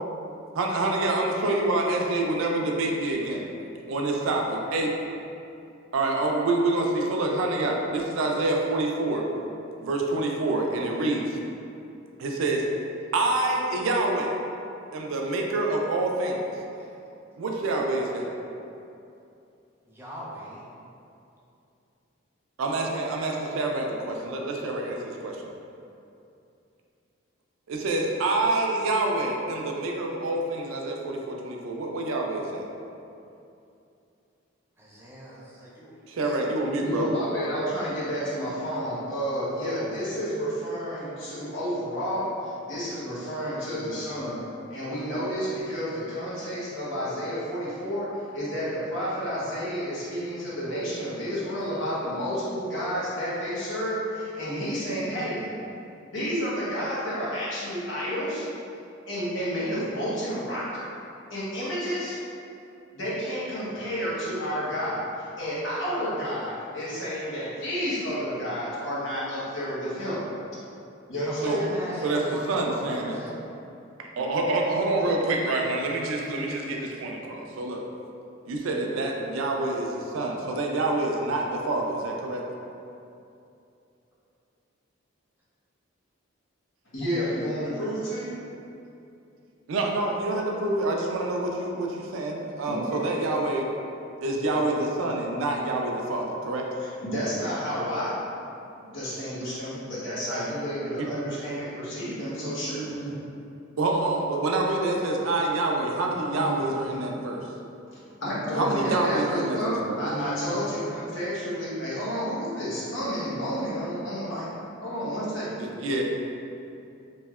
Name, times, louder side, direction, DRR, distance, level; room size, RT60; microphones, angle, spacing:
voice 1, 0.6-3.5 3.9-4.9 5.9-9.3 9.8-11.3 12.2-12.7 13.1-14.4 14.9-16.4 17.4-18.3 22.6-25.4 27.7-32.7 36.1-37.1 71.4-71.7 72.0-73.2 74.0-77.8 78.5-82.4 89.7-93.7 94.2-96.7 103.8-107.4 108.6-110.0 115.6-116.0, right 2 dB, 80° right, 0 dB, 0.4 m, -27 dB
voice 2, 19.9-20.6 34.8-36.1 71.3-73.3 102.2-103.2 106.2-106.6 106.9-107.0 108.2-108.8 109.9-110.5, right 1 dB, 10° right, -6 dB, 0.3 m, -38 dB
voice 3, 36.8-44.4 44.7-55.4 56.1-58.5 59.1-60.8 61.3-62.2 62.9-70.2 71.1-71.7 86.9-88.4 92.7-93.1 96.8-98.2 98.8-102.9 107.9-114.5 114.8-115.5, equal, 65° left, -9 dB, 0.9 m, -30 dB
3.1 x 2.7 x 2.3 m, 2.7 s
head